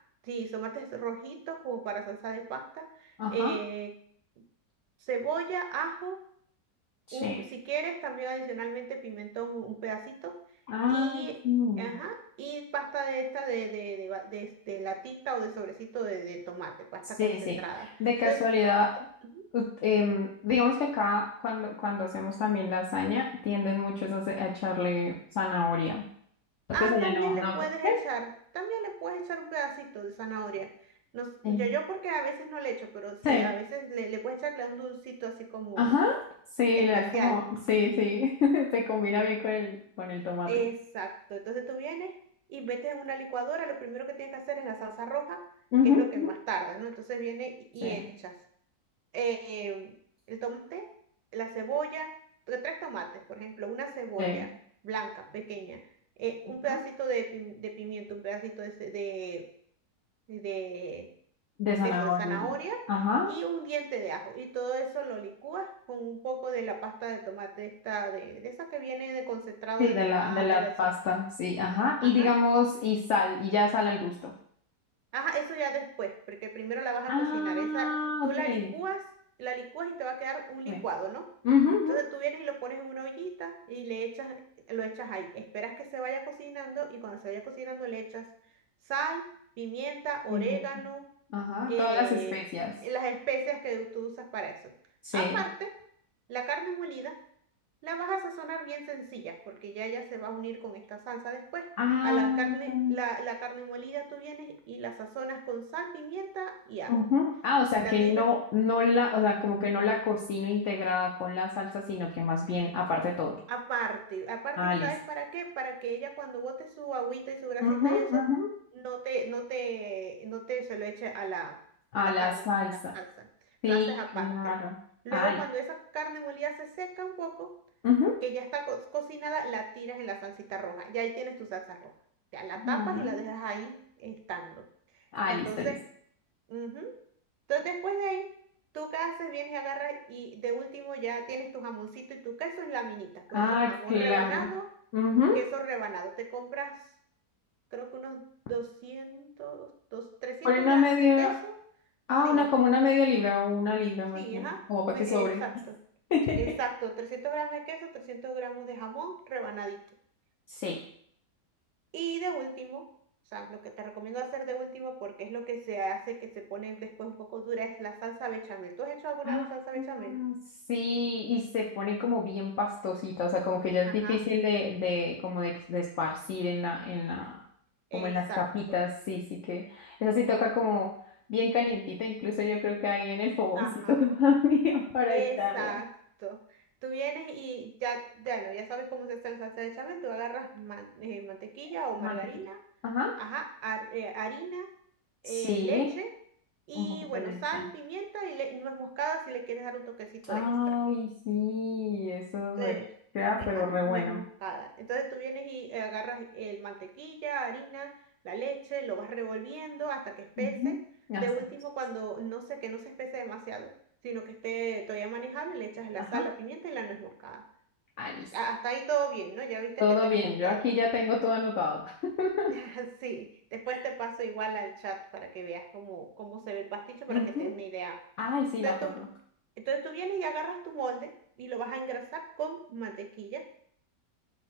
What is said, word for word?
Sí, tomates rojitos como para salsa de pasta. Ajá. eh, cebolla, ajo, un- Sí. si quieres también adicionalmente pimentón, un, un pedacito. Ah, Y, mm, ajá, y pasta de esta de, de, de, ba- de- de latita o de sobrecito de, de tomate, pasta sí, sí. concentrada. De Entonces, casualidad, ujú, ut- em, digamos que acá cuando, cuando hacemos también lasaña, tienden muchos a, hacer- a echarle zanahoria. Pues ah, allá también no, le no. puedes ¿Qué? echar, también le puedes echar un pedacito de zanahoria. No, s- yo, Sí. yo porque a veces no le echo, pero sí, a Sí. veces le, le puedes echarle un dulcito así como Ajá. Sí, le das como, especial. sí, sí. Se combina bien con el, con el tomate. Exacto. Entonces tú vienes y metes en una licuadora, lo primero que tienes que hacer es la salsa roja, que es lo que Ujú. más tarda, ¿no? Entonces viene Sí. y echas eh, el tomate, la cebolla, tres tomates, por ejemplo, una cebolla Sí. blanca, pequeña, eh, un Ajá. pedacito de, pi- de pimiento, un pedacito de, ce- de, de, De de eso, de zanahoria. zanahoria y Ajá. un diente de ajo. Y todo eso lo licúas con un poco de la pasta de tomate esta, de, de esa que viene de concentrado Sí, de de la, de tomate o la eso. pasta, sí, ajá. Y Ajá. digamos, y sal, y ya sal al gusto. Ajá, eso ya después, porque primero la vas a cocinar. Esa, Ah, tú ok. la licúas, la licúas y te va a quedar un Sí. licuado, ¿no? Ujú, Entonces tú vienes y lo pones en una ollita y le echas, lo echas ahí. Esperas que se vaya cocinando y cuando se vaya cocinando le echas sal, pimienta, pimienta. orégano, Ajá, todas las eh, especias. las especias que tú usas para eso. Sí. Aparte, la carne molida la vas a sazonar bien sencilla porque ya ya se va a unir con esta salsa después. A la Ah, carne, la, la carne molida tú vienes y la sazonas con sal, pimienta y ajo. ujú. Ah, o sea La que tienes, no, no la, o sea, como que no la cocino integrada con la salsa, sino que más bien aparte todo. aparte, aparte, Ah, ¿y sabes listo. para qué? Para que ella cuando bote su agüita y su Ujú, grasita y eso, ujú. no te, no te, no te se lo eche a la, a A la la carne, a la salsa. salsa. Lo haces Sí, aparte. claro. Luego Ay. cuando esa carne molida se seca un poco, Ujú. que ya está co- cocinada, la tiras en la salsita roja. Y ahí tienes tu salsa roja. Ya la tapas y la Ah, dejas ahí estando. ah, listo, Entonces, listo. ujú. Entonces después de ahí, tú qué haces, vienes y agarras y de último ya tienes tu jamoncito y tu queso en laminitas. Puede ser Ah, jamón claro. rebanado, Ujú. queso rebanado. Te compras, creo que unos doscientos dos, Por trescientos una gramos de queso. media, ah, una como Sí, una media libra o una libra más sí, bien, ajá. como para que me- sobre. exacto. Exacto, trescientos gramos de queso, trescientos gramos de jamón rebanadito. Sí. Y de último, o sea, lo que te recomiendo hacer de último, porque es lo que se hace que se pone después un poco dura, es la salsa bechamel. ¿Tú has hecho alguna vez Ah, salsa bechamel? sí, y se pone como bien pastosita, o sea, como que ya es Ajá, difícil de, de como de, de esparcir en la, en la, como en las exacto. capitas, sí, sí que, esa sí toca como bien calientita, incluso yo creo que ahí en el fogoncito Ajá, también para echarla. exacto. Tú vienes y ya, ya, no, ya sabes cómo se hace la salsa bechamel. Tú agarras ma- eh, mantequilla o margarina, Mantequilla. Ajá. ajá, har- eh, harina, eh, leche Sí, un y poquito de bueno, sal, leche. pimienta y, le- y nuez moscada si le quieres dar un toquecito extra. Ay, sí, eso me Entonces, queda pero ajá, re nuez bueno. moscada. Entonces tú vienes y eh, agarras el mantequilla, harina, la leche, lo vas revolviendo hasta que espese. Ujú. De Hasta que- último, cuando no sé que no se espese demasiado, sino que esté todavía manejable, le echas la sal, la Ajá. pimienta y la nuez moscada. Ah, listo. A- Hasta ahí todo bien, ¿no? Ya viste que Todo tenés bien, yo aquí moscada. ya tengo todo anotado. Sí, después te paso igual al chat para que veas cómo, cómo se ve el pasticho, para que te des una Ujú. idea. Ay, sí, la Entonces tú, foto. entonces tú vienes y agarras tu molde y lo vas a engrasar con mantequilla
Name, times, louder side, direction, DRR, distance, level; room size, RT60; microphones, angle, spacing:
voice 1, 0.2-3.9 5.0-6.2 7.1-10.4 10.9-11.4 11.8-17.9 18.2-18.4 19.3-19.5 26.7-30.7 31.1-35.9 36.8-37.4 40.5-42.2 42.5-45.4 45.8-48.3 49.1-49.9 50.3-50.9 51.3-52.1 52.5-54.5 54.8-55.8 56.2-59.5 60.3-61.1 61.8-62.8 63.3-70.7 72.0-72.3 75.1-79.0 79.4-81.3 81.9-84.4 84.7-88.3 88.9-89.3 89.6-91.1 91.7-92.4 92.8-94.7 95.1-95.7 96.3-97.2 97.8-101.7 102.0-106.9 107.8-108.3 113.5-118.2 118.7-121.6 122.0-122.5 122.9-123.3 123.6-124.5 125.0-127.5 128.2-131.9 132.3-134.6 135.3-135.8 136.5-136.9 137.5-138.3 138.7-144.7 145.3-146.8 147.7-151.5 152.2-152.5 154.1-154.6 154.9-155.8 156.4-159.8 161.9-162.9 163.3-170.2 173.8-174.2 177.9-178.4 178.7-178.8 183.6-184.1 185.1-185.9 186.2-186.4 186.8-192.6 193.2-194.7 195.2-196.1 196.7-200.8 202.6-202.9 203.4-207.9 208.2-210.7 211.2-213.7 214.0-217.4 218.3-220.6 222.5-228.0 228.6-229.1 229.6-233.5, right 6 dB, 80° right, 5 dB, 1.3 m, -35 dB
voice 2, 3.2-3.6 7.1-7.4 10.7-11.9 17.2-17.6 18.0-18.9 19.5-26.0 26.8-27.6 27.8-28.0 31.4-31.7 33.2-33.5 35.8-36.2 36.6-40.5 45.7-46.3 47.8-48.0 54.2-54.5 56.7-56.8 61.6-62.5 62.9-63.3 69.8-74.3 77.1-78.7 80.7-80.8 81.4-82.0 90.3-90.6 91.3-92.7 95.0-95.4 101.8-103.0 106.9-113.4 114.6-114.9 117.6-118.5 121.9-122.9 123.6-124.8 125.1-125.4 127.8-128.2 132.6-133.2 135.1-135.7 143.3-144.5 144.9-145.4 150.4-151.3 152.1-155.4 156.1-156.6 160.5-160.8 169.2-169.5 169.8-170.4 170.7-177.4 177.9-180.9 181.3-185.8 192.0-192.2 192.8-193.2 195.3-195.9 196.7-197.6 200.3-202.7 203.1-204.2 210.4-210.8 211.1-211.3 216.0-216.3 218.0-218.3 219.8-222.6 227.1-227.5 228.2-228.7, left 5 dB, 80° left, 0 dB, 0.6 m, -28 dB
5.6 x 2.2 x 4.2 m, 0.62 s
omnidirectional pair, 1.9 m